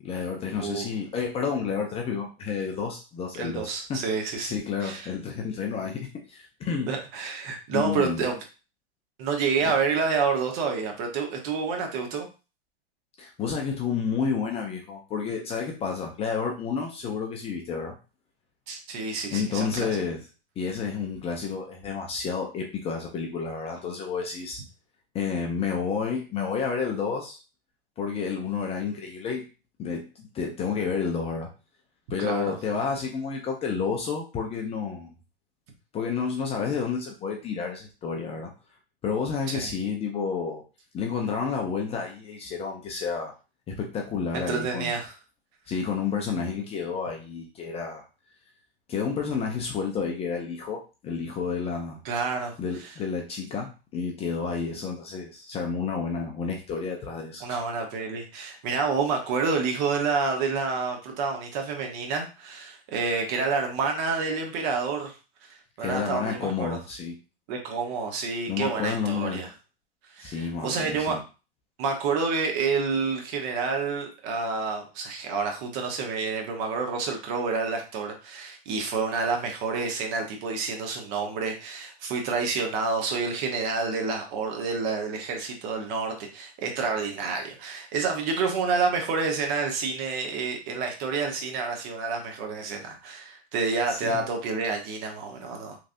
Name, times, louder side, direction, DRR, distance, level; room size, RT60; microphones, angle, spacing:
voice 1, 0.0-4.1 4.4-6.9 7.7-8.2 9.7-9.8 13.2-18.0 19.3-20.3 20.6-24.6 25.1-27.4 28.0-29.4 29.8-31.5 32.1-35.1 35.9-38.5 39.0-40.6 40.9-43.3 43.7-45.0 45.7-48.0 48.9-52.0 52.6-57.6 65.8-67.1 68.5-69.4 70.2-71.2 93.9-94.2, left 5 dB, 20° left, 1 dB, 0.4 m, -30 dB
voice 2, 0.6-0.9 3.3-4.5 4.8-5.1 6.9-8.4 9.2-12.3 18.7-19.9 32.2-32.5 39.5-39.7 44.3-45.1 52.0-52.5 52.8-52.9 57.4-65.1 65.8-66.8 67.5-69.5 70.1-71.2 71.8-95.8, right 4 dB, 45° right, 3 dB, 1.0 m, -28 dB
3.2 x 2.5 x 2.5 m, 0.32 s
hypercardioid pair, 120°, 31 cm